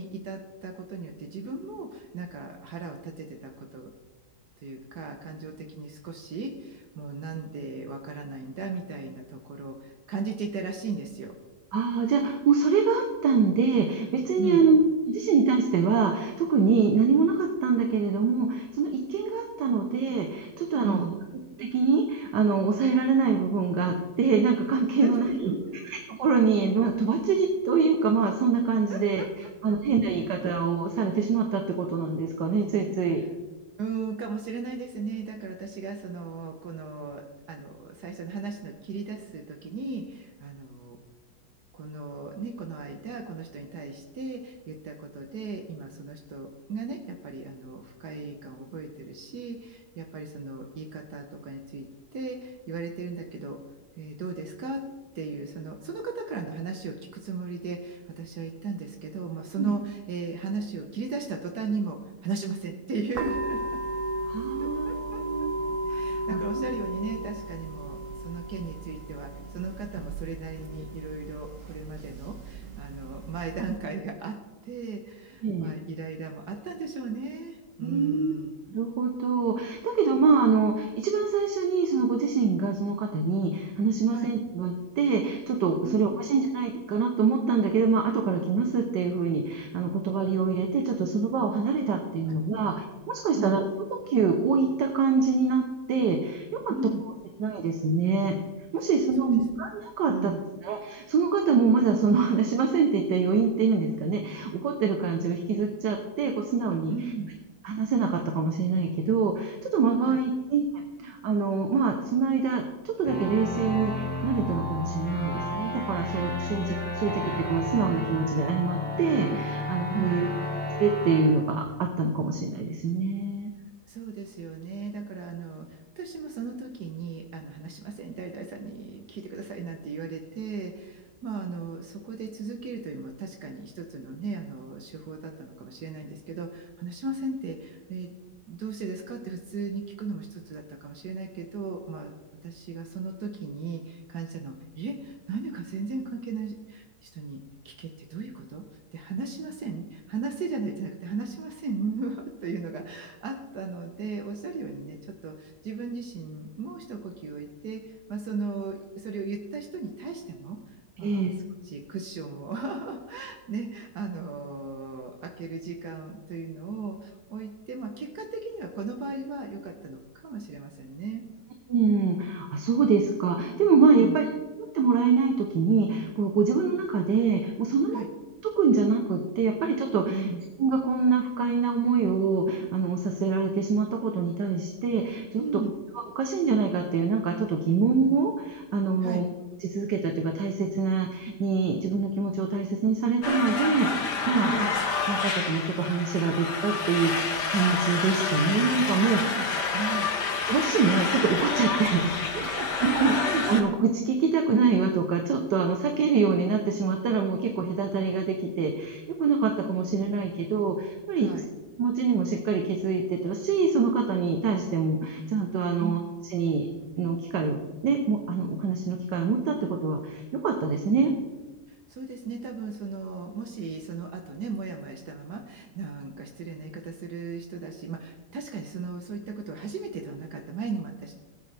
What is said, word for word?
至ったことによって自分もなんか腹を立ててたことというか、感情的に少しもうなんでわからないんだみたいなところを感じていたらしいんですよ。ああ、じゃあ、もうそれがあったんで、別うん。にあの、自身に対しては特に何もなかったんだけれども、その一件があったので、ちょっとあの、うん。的にあの、抑えられない部分があって、なんか関係のないところに、まあ、とばっちりというか、まあ、そんな感じで、あの、変な言い方をされてしまったってことなんですかね、ついつい。うーん、かもしれないですね。だから私がそのこのあの最初の話の切り出す時にあのこのねこの間この人に対して言ったことで今その人がねやっぱりあの不快感を覚えてるし、やっぱりその言い方とかについて言われてるんだけど、えーどうですかっていうそのその方からの話を聞くつもりで私は言ったんですけど、まあ、そうん。の、えー話を切り出した途端にも話しませんっていうはだからおっしゃるようにね、確かにもうその件についてはその方もそれなりにいろいろこれまでのあの前段階があって、あ、えまあ、え。イライラもあったんでしょうね。うーうん、ん。なるほど。だけど、まあ、あの、一番最初にそのご自身がその方に話しまはい。せんって言われて、ちょっとそれおかしいんじゃないかなと思ったんだけど、まあ、後から来ますっていうふうに、あの、断りを入れて、ちょっとその場を離れたっていうのが、もしかしたら、うん。一呼吸置いた感じになって、良かったかうん。もしれないですね。もしその時そうですね。間なかったとうん。したら、その方もまだその話しませんって言った余韻っていうんですかね、怒ってる感じを引きずっちゃって、こう素直にうん。話せなかったかもしれないけど、ちょっと間がはい。空いて、あの、まあ、その間、ちょっとだけ冷静になれたのかもしれないですね。だからそう、正直正直っていうか、まあ、素直な気持ちで謝って、あの、こういう感じでっていうのがあったのかもしれないですね。そうですよね。だからあの私もその時にあの話しません、誰々さんに聞いてくださいなんて言われて、まあ、あのそこで続けるというのも確かに一つのねあの手法だったのかもしれないんですけど、話しませんって、えーどうしてですかって普通に聞くのも一つだったかもしれないけど、まあ、私がその時に感じたのは「え何か全然関係ない人に聞けってどういうこと?」で「話しません」「話せ」じゃないじゃなくて「話しません」というのがあったので、おっしゃるようにねちょっと自分自身も一呼吸置いて、まあ、そのそれを言った人に対しても、えまあ、え。少しクッションをねあの開ける時間というのを置いて、まあ、結果的にはこの場合は良かったのかもしれませんね。うん、あ、そうですか。でも、まあ、やっぱり、うん。取ってもらえない時に、こう、ご自分の中で、もうそのままはい。解くんじゃなくって、やっぱりちょっとうん。自分がこんな不快な思いを、あの、させられてしまったことに対して、ちょっとこうん。れはおかしいんじゃないかっていう、なんかちょっと疑問を、あの、はい。持ち続けたというか、大切なに自分の気持ちを大切にされたので、まあ、うん。その方ともちょっと話ができたっていう感じでしたね。なんかもううん。ご自身がちょっと怒っちゃって、あの、口聞きたくないわとか、ちょっとあの、避けるようになってしまったら、もう結構隔たりができて、良くなかったかもしれないけど、やっぱりはい。気持ちにもしっかり気づいてたし、その方に対しても、ちゃんとあうん。の、話にの機会をね、もあの、お話の機会を持ったってことは良かったですね。そうですね、多分そのもしその後ねもやもやしたままなんか失礼な言い方する人だし、まあ、確かにそのそういったことは初めてではなかった、前にも私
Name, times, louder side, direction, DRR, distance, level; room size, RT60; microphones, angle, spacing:
voice 1, 0.0-3.9 4.6-11.3 14.4-14.6 20.8-21.2 24.9-25.9 28.9-29.3 33.8-41.0 41.7-53.6 54.0-54.8 55.1-63.8 64.6-65.4 65.9-74.4 74.6-78.5 84.1-84.3 85.8-86.0 93.3-93.6 96.7-97.0 99.2-99.4 100.1-100.4 106.9-107.3 110.0-110.2 119.9-120.2 123.9-138.1 138.4-142.1 142.4-148.6 148.9-155.0 155.2-161.3 161.6-171.2 174.0-174.2 177.9-178.1 180.1-180.4 185.4-185.7 189.0-189.2 194.4-194.7 199.7-200.1 202.3-203.1 211.2-211.5 215.8-215.9 221.7-231.1, right 4 dB, 70° right, 3 dB, 1.5 m, -36 dB
voice 2, 11.7-14.8 15.1-21.0 21.6-25.5 25.8-29.2 29.6-33.2 59.6-59.7 64.3-66.6 75.4-75.7 77.8-78.3 78.7-93.6 94.1-95.6 95.9-96.7 97.4-98.3 98.7-100.3 100.6-106.9 107.6-120.3 120.7-123.5 161.0-161.3 171.7-174.3 174.6-178.0 178.6-180.3 180.6-185.6 186.2-189.3 189.6-194.6 195.1-199.7 200.5-211.4 211.8-216.0 216.3-216.7 217.0-221.1, right 5 dB, 90° right, 4 dB, 1.6 m, -25 dB
sound 1, 63.1-73.8, right 2 dB, 55° right, 1.4 m, -35 dB
sound 2, 113.0-122.4, left 2 dB, 5° left, 1.0 m, -32 dB
sound 3, 193.2-203.6, left 5 dB, 80° left, 1.8 m, -29 dB
17.5 x 8.9 x 3.4 m, 1.2 s
omnidirectional pair, 1.8 m